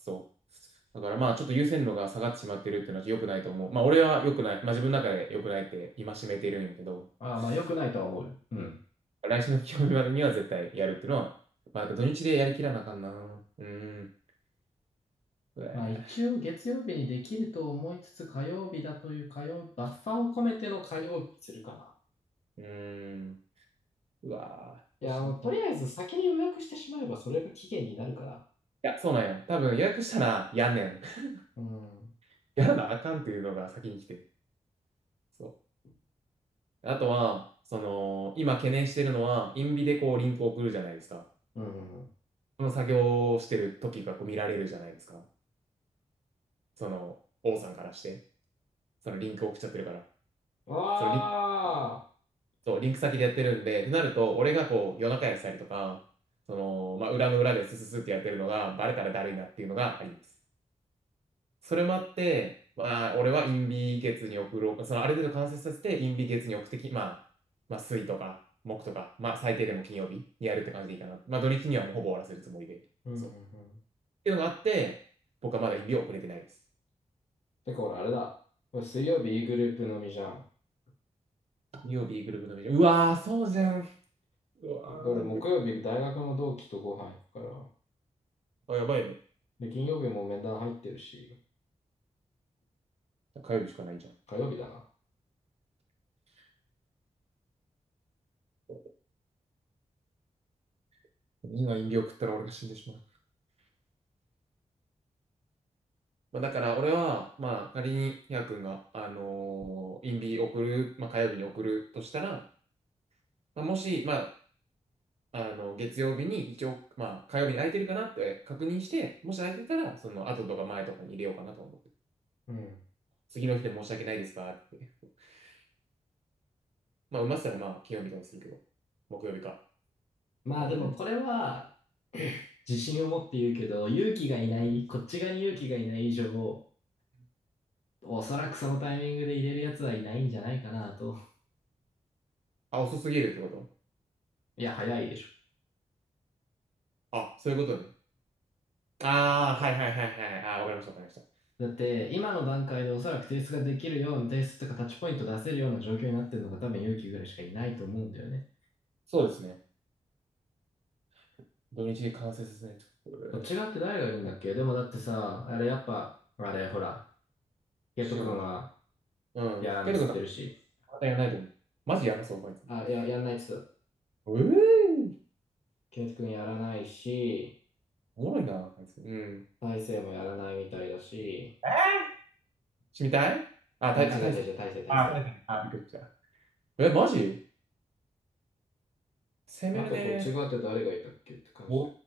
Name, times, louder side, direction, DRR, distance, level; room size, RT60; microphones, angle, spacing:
voice 1, 0.9-7.0 9.2-11.3 11.7-14.1 15.6-15.8 22.6-23.4 24.2-24.8 25.2-25.3 28.8-31.4 32.6-34.2 35.4-35.5 36.8-37.4 37.7-41.2 42.6-45.2 46.8-47.1 47.4-48.2 49.1-50.0 51.0-51.2 52.7-56.0 56.5-60.2 61.6-62.5 62.8-67.1 67.7-68.4 68.6-72.8 74.3-74.9 75.4-76.4 81.8-83.9 84.6-85.4 88.7-89.1 93.4-94.0 98.7-98.8 101.4-103.0 106.3-112.4 113.6-114.3 115.3-121.8 123.3-124.5 125.3-125.5 127.1-128.6 129.1-129.5 130.6-130.9 132.2-132.3 142.7-143.6 147.1-147.9 149.0-151.1 159.1-159.6 161.7-162.7 163.2-163.4 168.1-168.4 169.3-170.1 170.9-171.5 171.9-172.6 174.3-175.1 178.2-179.4 181.6-182.1 182.9-183.4 183.8-184.3 184.9-185.8 186.8-187.4 189.5-190.2 191.7-191.9, right 3 dB, 60° right, 3 dB, 0.6 m, -30 dB
voice 2, 7.2-8.8 15.7-21.9 25.0-28.4 31.6-32.1 41.5-42.1 50.7-52.0 73.0-73.8 77.7-78.3 78.7-80.4 84.9-87.7 89.6-91.4 94.3-94.8 122.5-122.8 130.4-131.7 132.1-136.6 138.0-141.2 144.6-145.2 151.6-158.4 163.3-166.1 166.4-167.0 168.0-168.7 169.6-170.5 172.7-173.6 175.9-177.5 179.6-181.5 183.9-185.0 189.7-191.8, left 2 dB, 65° left, -2 dB, 0.9 m, -33 dB
3.6 x 2.8 x 2.8 m, 0.43 s
wide cardioid pair, 75°, 12 cm